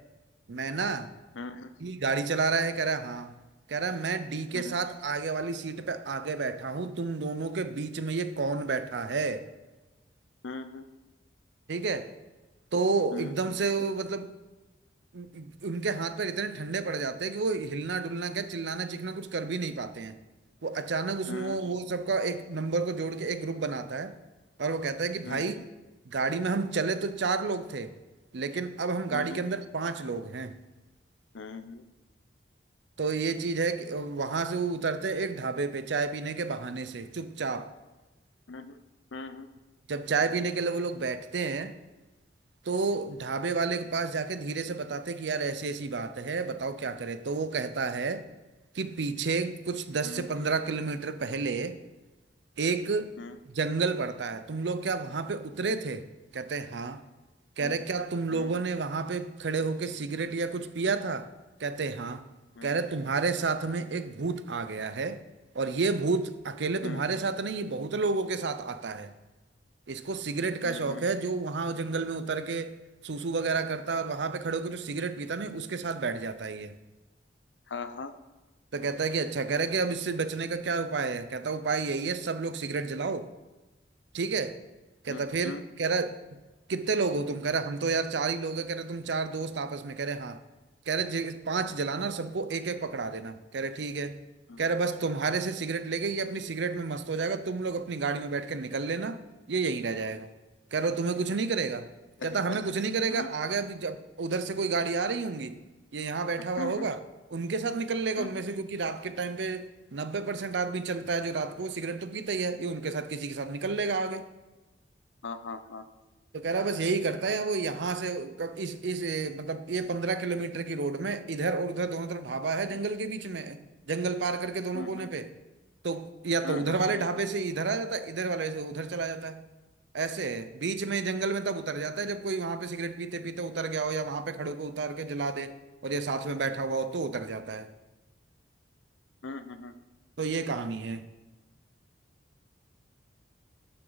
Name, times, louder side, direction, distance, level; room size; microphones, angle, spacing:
voice 1, 0.5-1.1 1.8-3.4 3.7-9.5 11.7-12.1 12.7-14.3 15.1-20.2 20.6-24.2 24.6-25.6 26.1-27.9 28.3-30.6 33.0-37.7 39.9-41.8 42.7-48.2 48.8-51.8 52.6-53.1 53.5-56.0 56.3-57.0 57.6-61.3 61.6-62.2 62.6-65.2 65.5-69.1 69.9-72.8 73.0-76.7 78.7-83.3 84.1-84.6 85.0-86.2 86.7-90.4 90.9-94.2 94.6-99.2 99.5-100.3 100.7-101.9 102.2-105.6 105.9-107.0 107.3-109.6 109.9-114.3 116.3-123.6 123.9-125.3 125.8-129.4 129.9-135.5 135.8-137.7 140.2-141.1, right 4 dB, 70° right, 0.6 m, -30 dB
voice 2, 1.4-1.7 4.5-4.8 10.4-10.9 13.1-13.3 21.3-21.6 25.2-25.5 29.1-29.4 31.3-31.8 38.5-38.8 39.1-39.5 50.0-50.3 53.2-53.3 57.6-57.7 58.3-58.5 62.6-62.8 66.8-67.0 70.6-71.0 77.7-78.1 85.1-85.6 94.5-94.6 102.2-102.6 103.1-103.3 106.6-106.9 108.2-108.4 115.2-115.8 124.7-125.1 126.4-127.0 139.2-139.7, left 3 dB, 85° left, 0.7 m, -39 dB
12.0 x 6.6 x 4.0 m
head